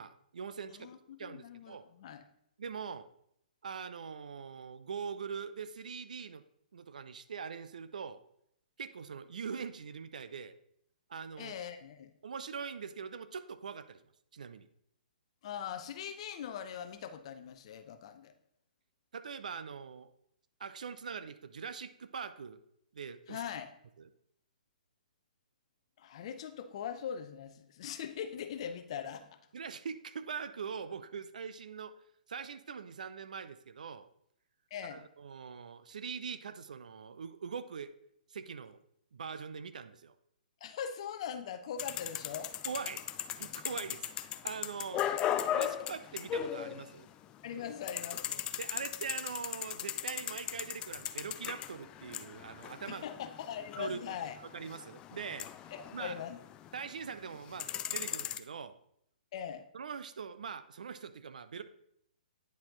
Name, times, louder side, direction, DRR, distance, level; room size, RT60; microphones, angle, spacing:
voice 1, 0.0-0.9 1.2-1.9 2.6-3.1 3.6-6.4 6.7-8.2 8.8-10.5 11.1-11.6 12.2-14.0 14.3-14.7 19.1-20.1 20.6-22.6 22.9-23.4 24.0-24.1 29.5-31.9 32.3-34.1 34.9-37.9 38.3-38.8 39.1-40.1 42.6-43.0 43.4-45.0 45.5-47.1 48.6-53.0 53.8-54.1 54.5-55.5 55.9-56.1 56.7-58.8 59.7-61.6, right 6 dB, 60° right, 12 dB, 0.5 m, -42 dB
voice 2, 0.7-2.2 11.4-12.1 15.4-18.3 23.3-23.7 26.0-29.4 34.7-35.1 40.6-42.5 47.4-48.5 52.9-54.4 55.7-56.4 59.3-59.6, left 8 dB, 40° left, 8 dB, 0.7 m, -41 dB
roda livre bike jr, 41.8-47.2 47.5-56.9 57.2-58.4, left 11 dB, 20° left, 0.3 m, -38 dB
9.4 x 4.3 x 3.9 m, 0.72 s
figure-of-eight pair, 125°, 5 cm